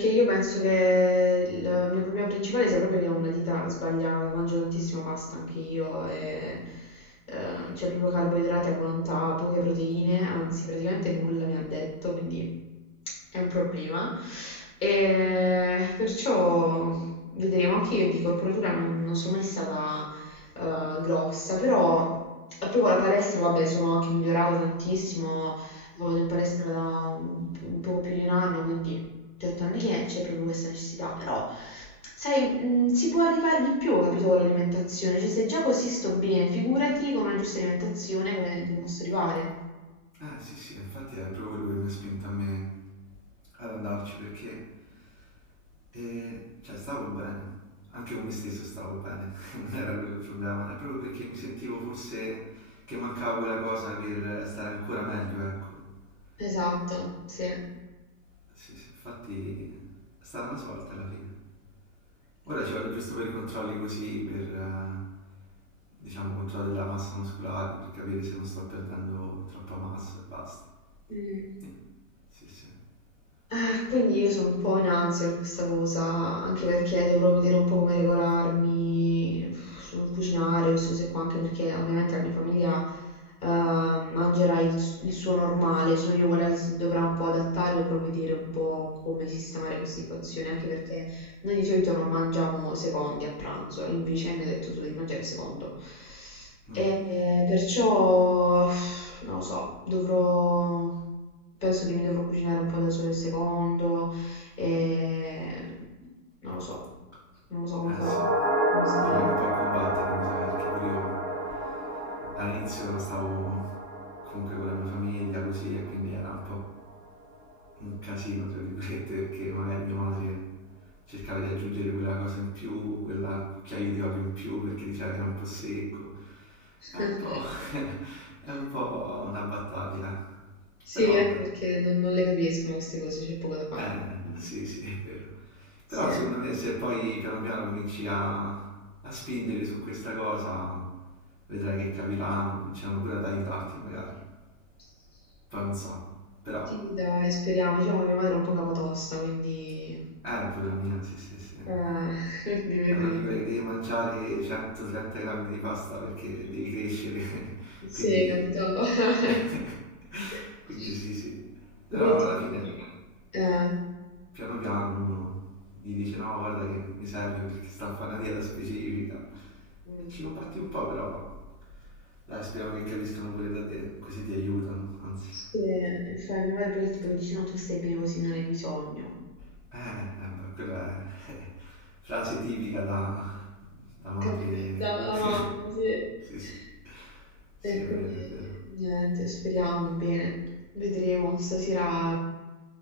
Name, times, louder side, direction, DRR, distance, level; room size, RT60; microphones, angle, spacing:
voice 1, 0.0-12.4 13.3-22.2 22.6-29.0 29.4-31.8 32.2-39.5 56.4-57.6 71.1-71.5 73.5-83.1 83.4-100.9 101.6-105.7 106.4-106.8 107.5-108.1 108.7-109.3 126.8-127.4 130.8-133.8 134.2-134.4 135.9-136.2 146.8-150.0 151.7-153.2 157.8-159.4 160.8-160.9 161.9-162.7 163.3-163.8 169.8-170.1 175.3-179.1 184.2-186.1 186.4-186.6 187.6-190.4 190.7-192.1, left 1 dB, 15° left, -4 dB, 1.1 m, -27 dB
voice 2, 40.2-42.7 43.6-45.3 45.9-47.5 47.9-55.8 58.5-59.8 60.2-61.3 62.5-65.0 66.0-70.6 71.6-71.7 72.3-72.8 96.6-96.8 107.8-108.3 109.0-111.1 111.5-113.8 114.2-116.6 117.8-120.4 121.1-130.4 130.9-131.3 133.7-138.7 139.0-140.9 141.5-144.2 145.5-146.0 146.4-146.7 150.2-151.9 152.9-158.4 159.3-159.7 160.1-161.5 161.9-162.7 164.3-165.4 165.7-169.7 170.0-171.3 171.8-175.4 179.4-184.8 185.1-185.4 186.3-188.6, equal, 10° right, -12 dB, 0.5 m, -34 dB
sound 1, 107.9-116.4 116.7-116.8, right 1 dB, 50° right, 1.2 m, -30 dB
3.3 x 2.6 x 2.4 m, 1.1 s
hypercardioid pair, 130°, 43 cm